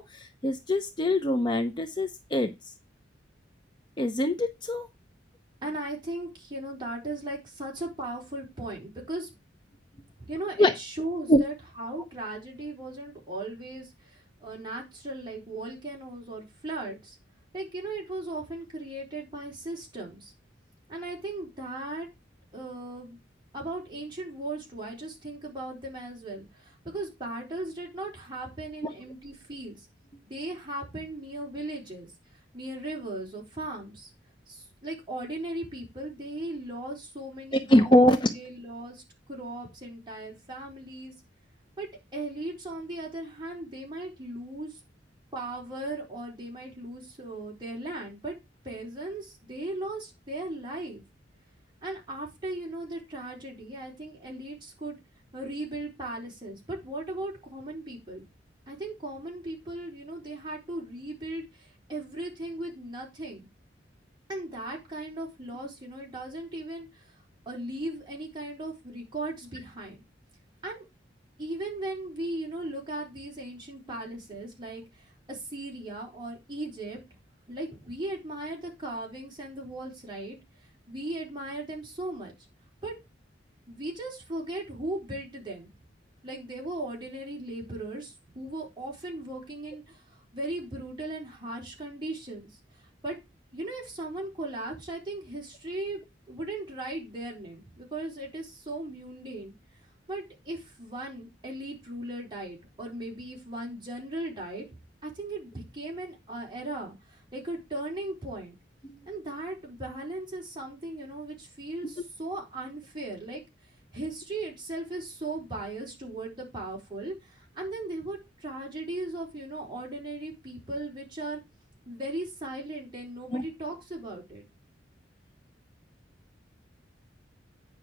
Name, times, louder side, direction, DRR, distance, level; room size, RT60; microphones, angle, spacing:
voice 1, 0.0-2.5 4.0-4.9 10.6-10.7 11.3-11.4 37.5-38.3 108.8-109.0 123.3-123.4, left 1 dB, 25° left, 7 dB, 0.7 m, -23 dB
voice 2, 5.6-9.3 10.2-17.2 17.5-20.3 20.9-22.1 22.5-23.2 23.5-29.9 30.2-32.1 32.5-34.1 34.5-39.0 39.3-41.1 41.8-44.7 45.3-48.4 48.6-51.0 51.8-55.0 55.3-58.2 58.7-63.5 64.3-67.1 67.5-70.0 70.6-70.9 71.4-77.0 77.5-80.4 80.9-82.3 82.8-82.9 83.7-85.7 86.2-92.5 93.0-93.2 93.5-96.0 96.3-99.5 100.1-108.5 109.1-113.4 113.9-121.4 121.9-124.4, right 2 dB, 25° right, -3 dB, 4.6 m, -37 dB
9.7 x 5.5 x 4.8 m, 0.23 s
head